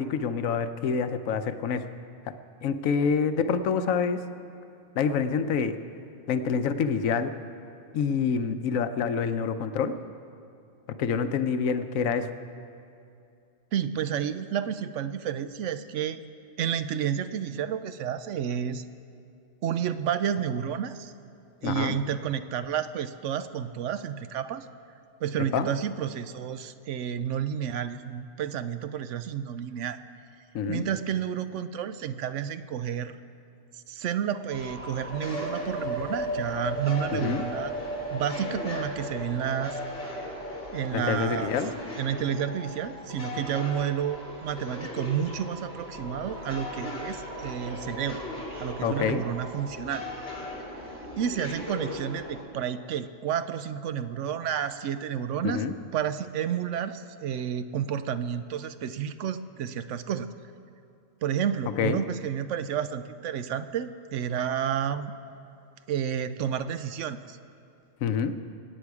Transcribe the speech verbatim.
y yo miro a ver qué idea se puede hacer con eso. O sea, en que de pronto vos sabes la diferencia entre la inteligencia artificial y, y lo, la, lo del neurocontrol, porque yo no entendí bien qué era eso. Sí, pues ahí la principal diferencia es que en la inteligencia artificial lo que se hace es unir varias neuronas e interconectarlas pues todas con todas entre capas, pues permitiendo así procesos eh, no lineales, un pensamiento por decirlo así no lineal. Uh-huh. Mientras que el neurocontrol se encarga de coger célula, eh, coger neurona por neurona, ya no una neurona uh-huh. básica como la que se ve en las en la, en la inteligencia artificial, sino que ya un modelo matemático mucho más aproximado a lo que es el cerebro, a lo que okay. es una neurona funcional. Y se hacen conexiones de por ahí que cuatro o cinco neuronas, siete neuronas, uh-huh. para así emular eh, comportamientos específicos de ciertas cosas. Por ejemplo, okay. uno pues, que a mí me parecía bastante interesante era eh, tomar decisiones. Uh-huh.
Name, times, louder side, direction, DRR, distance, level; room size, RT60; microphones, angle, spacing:
voice 1, 0.0-1.9 2.6-4.3 5.0-5.8 6.3-7.4 7.9-9.9 11.0-12.3 21.6-22.0 25.5-25.7 30.5-30.9 37.1-37.4 40.9-41.7 48.8-49.2 55.4-55.7 61.8-62.0 68.0-68.3, left 6 dB, 90° left, 10 dB, 1.1 m, -27 dB
voice 2, 13.7-16.2 16.6-18.8 19.6-21.1 21.6-24.7 25.2-30.0 30.7-33.2 33.7-37.7 38.1-40.3 40.7-41.6 42.0-48.3 48.6-50.1 51.2-55.6 55.9-60.3 61.2-65.1 65.9-67.4, right 9 dB, 70° right, 12 dB, 0.9 m, -30 dB
sound 1, 34.5-52.4, left 1 dB, 50° left, 3.1 m, -39 dB
sound 2, 35.1-42.7, equal, 10° left, 1.0 m, -36 dB
24.0 x 8.9 x 4.8 m, 2.5 s
omnidirectional pair, 1.4 m